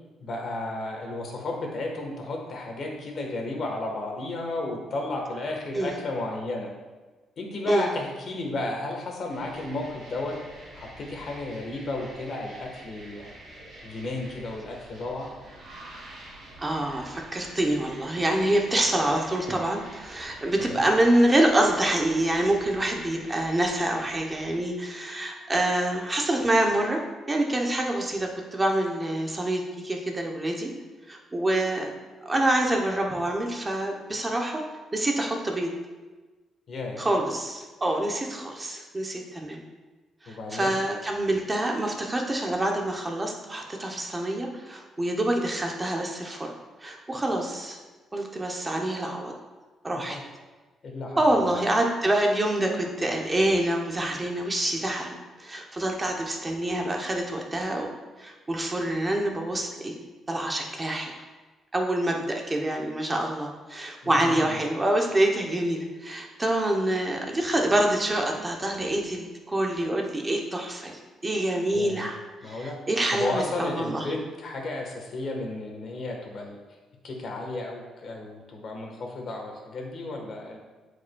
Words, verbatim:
بقى الوصفات بتاعتهم تحط حاجات كده غريبة على بعضيها وتطلّع في الآخر إمم، أكلة معيّنة. أنتِ إمم. بقى احكي لي بقى، هل حصل معاكِ الموقف دوّة؟ حطيتِ حاجة غريبة وطلع الأكل جنان كده والأكل روعة؟ آه، فكّرتني والله، يعني هي بتحصل على طول إمم، طبعًا، بتبقى من غير قصد حقيقي، يعني ممكن الواحد بيبقى نسى أو حاجة يعني. آآ، حصلت معايا مرّة، يعني كانت حاجة بسيطة، كنت باعمل صينية كيكة كده لولادي و وأنا عايزة أجرّبها وأعمل، فبصراحة نسيت أحُط بيض ياه! خالص، آه، نسيت خالص، نسيت تمامًا. وبعدين؟ فكمّلتها ما افتكرتش إلا بعد ما خلّصت وحطيتها في الصينية، ويا دوبك دخّلتها بس الفرن، وخلاص قُلت بس عليه العوض، راحت. آه، إيه اللي آه حصل والله، بقى؟ قعدت بقى اليوم ده كنت قلقانة وزعلانة، وشّي زعل، فضلت قاعدة مستنياها بقى، خدت وقتها و والفرن رن، بابُص لقيت طالعة شكلها حلو، أول ما أبدأ كده يعني ما شاء الله، وعالية إمم، وحلوة، أبُص لقيتها جميلة. طبعًا آه، جه خ بردت شوية وقطّعتها، لقيت الكل يقول لي: "إيه التحفة دي، دي جميلة، ياه! معقولة! إيه طب هو الحلاوة دي؟" أصلًا آه والله. البيض حاجة أساسية من إن هي تبقى ال الكيكة عالية أو ك أو تبقى منخفضة أو الحاجات دي والّا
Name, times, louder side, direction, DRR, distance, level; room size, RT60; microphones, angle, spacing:
voice 1, 0.2-6.7 7.4-10.4 10.7-13.3 13.8-15.3 20.6-20.8 36.7-37.1 40.3-40.7 50.1-50.2 50.8-51.6 64.0-64.6 71.7-72.1 72.4-72.7 73.2-76.6 77.0-80.6, left 2 dB, 40° left, 1 dB, 1.3 m, -33 dB
sound 1, 9.3-24.6, right 1 dB, 45° right, 1.9 m, -47 dB
voice 2, 16.6-30.7 31.1-31.9 32.2-34.6 34.9-35.7 37.0-39.6 40.2-46.5 46.8-47.8 48.1-49.3 49.8-50.2 51.2-55.1 55.4-57.9 58.2-59.9 60.3-61.1 61.7-70.9 71.2-72.2 72.4-74.0, right 1 dB, 15° right, 1 dB, 0.7 m, -26 dB
12.5 x 5.0 x 2.3 m, 1.3 s
cardioid pair, 175°, 0 cm